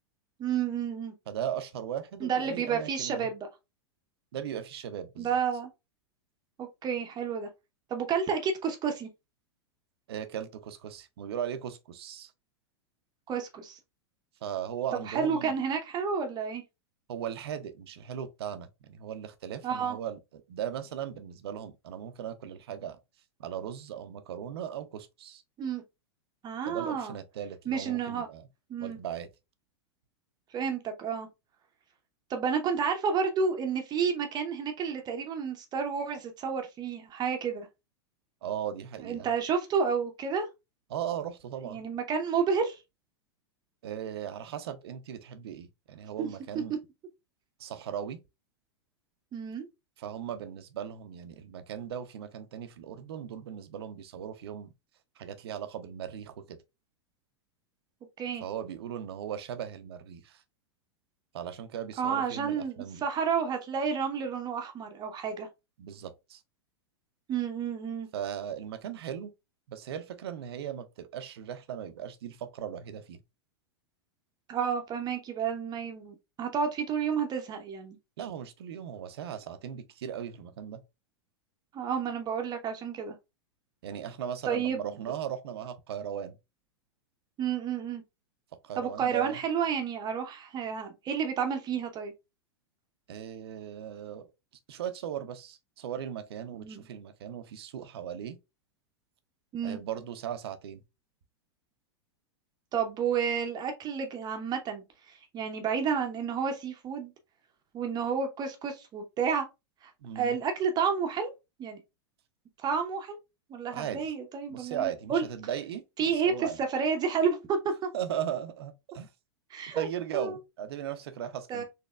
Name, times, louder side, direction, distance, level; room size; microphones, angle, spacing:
voice 1, 0.4-1.1 2.2-3.5 5.2-5.7 6.6-7.5 7.9-9.1 13.3-13.8 14.9-16.6 19.6-20.0 25.6-25.8 26.4-27.2 27.7-28.3 28.7-29.0 30.5-31.3 32.3-37.7 39.0-40.5 41.6-42.8 46.2-46.3 46.5-46.6 49.3-49.7 58.2-58.4 62.0-65.5 67.3-68.1 74.5-78.0 81.7-83.1 84.4-85.1 87.4-88.0 88.8-92.1 96.5-96.8 99.5-99.8 102.7-107.1 107.7-109.5 109.8-109.9 110.1-111.3 111.6-111.8 112.6-113.2 113.5-115.2 116.0-117.9 119.5-119.9 120.1-120.3 121.5-121.6, right 6 dB, 30° right, 0.8 m, -30 dB
voice 2, 1.3-3.3 4.3-5.4 10.1-12.3 14.4-15.6 17.1-20.2 20.5-23.0 23.4-25.4 26.7-28.5 28.8-29.3 38.4-39.3 40.9-41.8 43.8-46.7 47.6-48.2 50.0-54.7 55.2-56.6 58.4-60.4 61.3-63.0 65.8-66.4 68.1-69.3 69.7-73.2 78.2-80.8 83.8-86.4 88.6-89.4 93.1-94.3 94.7-98.4 99.6-100.8 110.0-110.4 113.7-114.1 114.5-116.6 117.9-119.1 119.7-121.6, right 9 dB, 65° right, 0.6 m, -37 dB
4.1 x 2.8 x 2.3 m
figure-of-eight pair, 95°, 14 cm